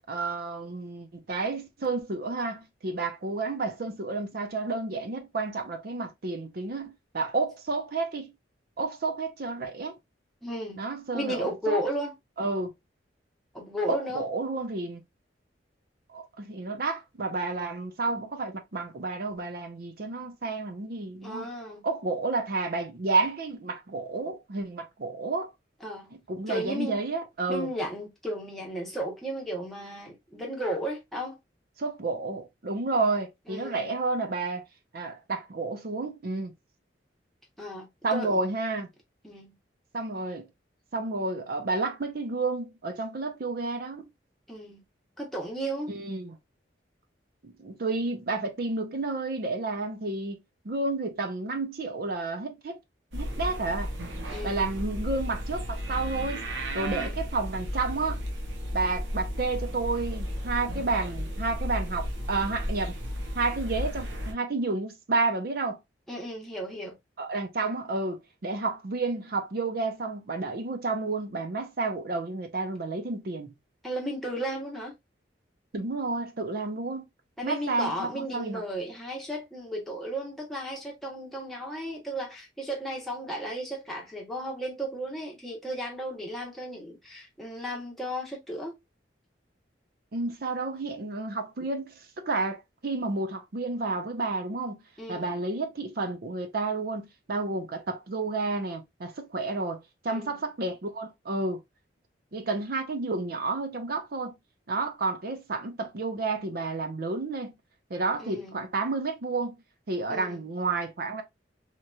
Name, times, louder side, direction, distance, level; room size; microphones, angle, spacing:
voice 1, 0.1-8.3 8.8-10.0 10.8-11.8 12.4-12.7 13.9-15.0 16.1-21.5 21.8-25.5 26.3-27.7 31.8-34.6 34.9-36.5 38.0-38.9 39.9-40.5 40.9-44.1 45.9-46.4 47.4-50.4 50.6-52.8 53.1-53.9 54.4-56.5 56.7-58.2 58.7-62.9 63.3-65.8 67.2-73.5 75.7-77.0 77.4-78.6 90.1-94.8 95.1-101.6 102.3-104.3 104.7-107.5 107.9-109.6 109.9-111.2, right 3 dB, 55° right, 0.6 m, -31 dB
voice 2, 10.4-10.8 11.1-12.1 13.5-14.2 21.2-21.9 25.8-26.1 26.5-27.0 27.5-31.4 33.5-34.0 37.6-38.4 39.2-39.5 44.5-44.8 45.2-45.9 54.3-54.7 57.0-57.2 66.1-66.9 73.8-74.9 77.4-88.8 95.0-95.3 100.1-100.3 108.2-108.6 110.1-110.5, right 1 dB, ahead, 0.9 m, -34 dB
sound 1, 53.1-64.3, equal, 75° right, 0.9 m, -34 dB
2.9 x 2.9 x 2.2 m
head